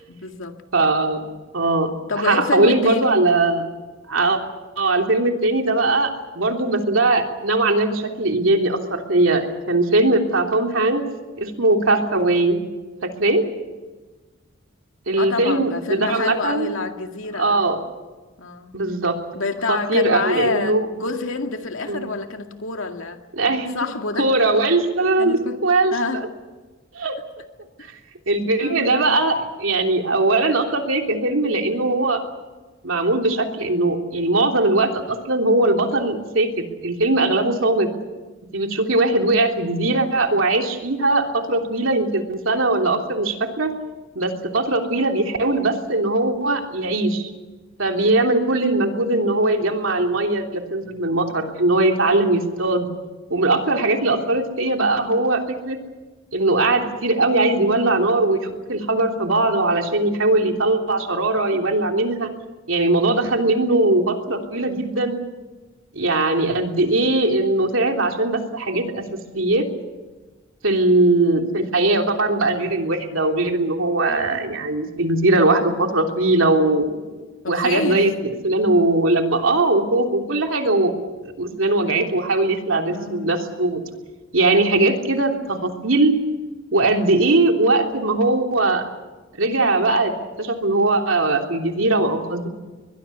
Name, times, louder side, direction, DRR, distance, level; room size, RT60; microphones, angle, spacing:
voice 1, 0.1-0.6 2.1-3.2 15.2-17.6 18.4-18.7 19.3-23.2 23.7-24.3 25.2-25.6 25.9-26.3 27.8-27.9 28.6-28.9 77.4-78.1 82.9-83.4, left 3 dB, 75° left, 5 dB, 2.2 m, -27 dB
voice 2, 0.7-1.2 1.5-3.6 4.1-4.4 4.8-11.0 11.4-12.6 13.0-13.5 15.1-16.7 17.3-17.8 18.7-19.2 19.7-20.9 21.9-22.1 23.3-23.7 24.2-25.9 26.9-27.2 28.3-32.2 32.8-37.9 38.5-43.7 44.1-47.3 47.8-52.9 53.3-55.8 56.3-62.3 62.7-65.2 65.9-69.0 69.3-69.6 70.6-77.0 77.5-78.1 78.4-83.8 84.3-86.1 86.7-88.8 89.4-90.1 90.4-92.5, right 2 dB, 70° right, 3 dB, 3.3 m, -20 dB
23.0 x 22.0 x 7.0 m, 1.3 s
head